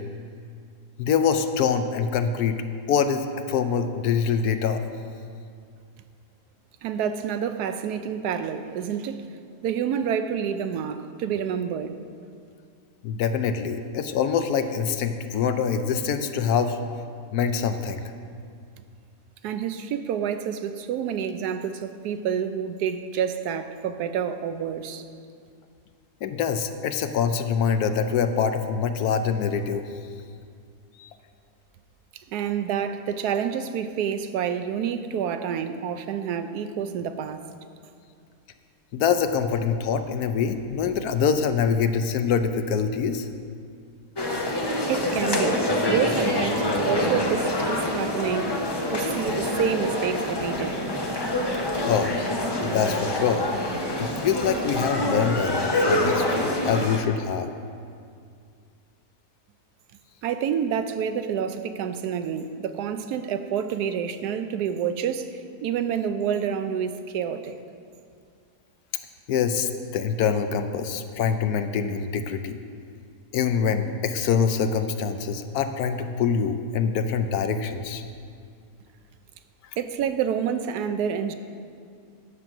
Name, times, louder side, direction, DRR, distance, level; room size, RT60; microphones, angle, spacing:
voice 1, 1.0-2.6 2.9-4.8 13.0-16.8 17.3-18.0 26.2-29.9 31.0-31.1 38.9-43.3 51.9-52.1 52.6-53.4 54.0-57.5 69.3-72.6 73.3-78.0, left 6 dB, 75° left, 8 dB, 1.1 m, -25 dB
voice 2, 6.8-9.3 9.6-12.1 19.4-25.0 32.1-37.5 44.9-48.6 48.9-50.8 60.2-67.6 79.8-81.3, right 8 dB, 80° right, 10 dB, 1.1 m, -28 dB
sound 1, 44.2-57.0, left 1 dB, 25° left, 0.6 m, -26 dB
9.8 x 7.6 x 5.8 m, 2.3 s
omnidirectional pair, 1.7 m